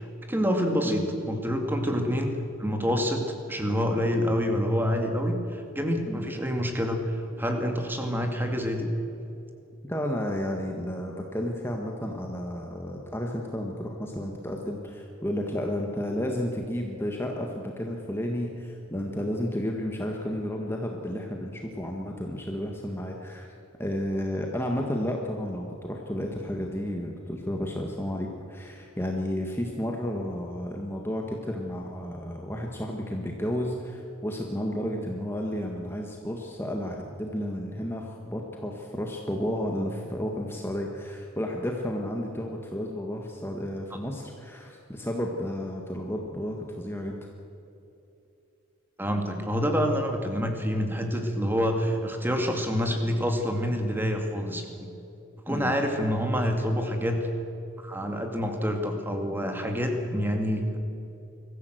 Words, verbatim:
لكن لو فيت بسيط كنترول كنترول اتنين المتوسط، مش اللي هو قليل قوي ولا هو عالي قوي، جميل مفيش اي مشكله. هل انت حصل معاك حاجه زي دي؟ لا أنا يعني اللي بتكلم فيها عامة على، عارف أنت لما تروح مثلا تتقدم ويقول لك لا ده أنت لازم تجيب شقة في المكان الفلاني، ده أنت لازم تجيب لي مش عارف كام جرام دهب، اللي إحنا بنشوفه عامة مش اللي بيحصل معايا. آه، أنا عامة لا طبعا لو كنت رحت ولقيت الحاجة دي كنت قلت له يا باشا السلام عليكم. يعني في في مرة الموضوع كتر مع واحد صاحبي كان بيتجوز، وصلت معاه لدرجة إن هو قال لي أنا عايز بص أقلع الدبلة من هنا أخبطها في راس باباها اللي في، هو كان في السعودية، وراح دافها من عندي تخبط في راس باباها في السعودية في مصر بسبب آه، طلبات باباها كانت فظيعة جدا. فهمتك. اهو ده بقى اللي انا بكلمك فيه، من حته اللي هو اختيار شخص مناسب ليك اصلا من البدايه خالص، يعني تكون مم. عارف ان هما هيطلبوا حاجات على قد مقدرتك، او حاجات يعني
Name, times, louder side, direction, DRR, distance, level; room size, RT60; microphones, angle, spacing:
voice 1, 0.3-2.3 2.6-3.2 3.5-7.0 7.4-8.9 49.0-54.6 55.5-57.3 57.8-60.8, equal, 10° right, 4 dB, 2.1 m, -27 dB
voice 2, 9.9-23.5 23.8-47.2 55.5-55.7, equal, 10° left, 1 dB, 1.4 m, -32 dB
23.5 x 15.0 x 7.9 m, 2.8 s
head